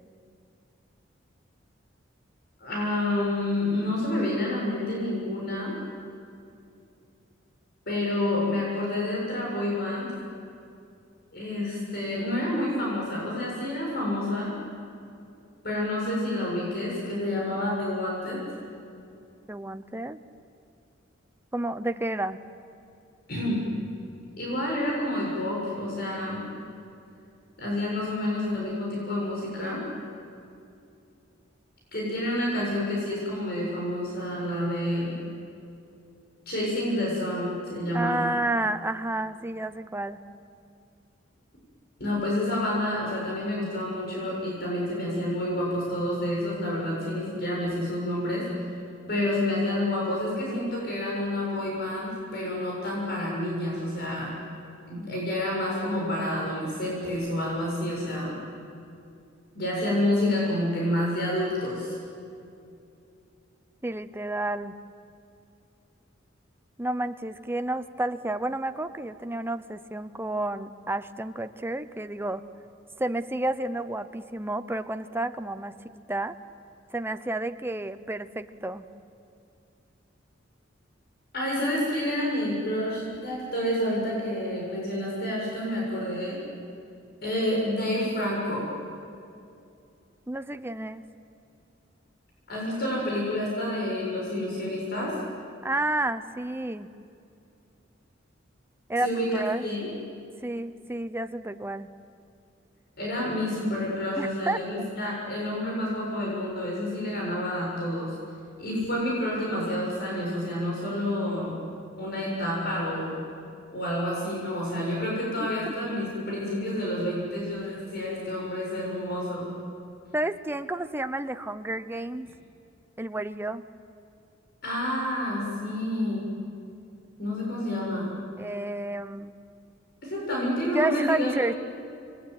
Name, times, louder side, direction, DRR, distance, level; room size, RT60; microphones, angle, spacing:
voice 1, 2.6-5.7 7.9-10.1 11.3-14.5 15.6-18.6 23.3-23.7 24.4-26.4 27.6-29.8 31.9-35.1 36.5-38.2 42.0-48.6 49.1-54.3 54.9-58.4 59.5-62.0 81.3-86.4 87.2-88.7 92.5-95.1 99.0-99.9 103.0-108.1 108.6-111.5 112.0-113.1 113.7-119.4 124.6-126.3 127.2-128.1 130.0-131.6, left 1 dB, 55° left, -4 dB, 7.1 m, -29 dB
voice 2, 19.5-20.2 21.5-22.4 37.9-40.2 63.8-64.7 66.8-72.4 73.0-76.4 76.9-78.8 90.3-91.0 95.6-96.9 98.9-99.6 100.4-101.9 104.2-104.9 115.7-115.8 120.1-122.3 123.0-123.6 128.4-129.4 130.7-131.5, right 2 dB, 10° right, 10 dB, 0.8 m, -30 dB
27.5 x 22.0 x 9.6 m, 2.6 s
head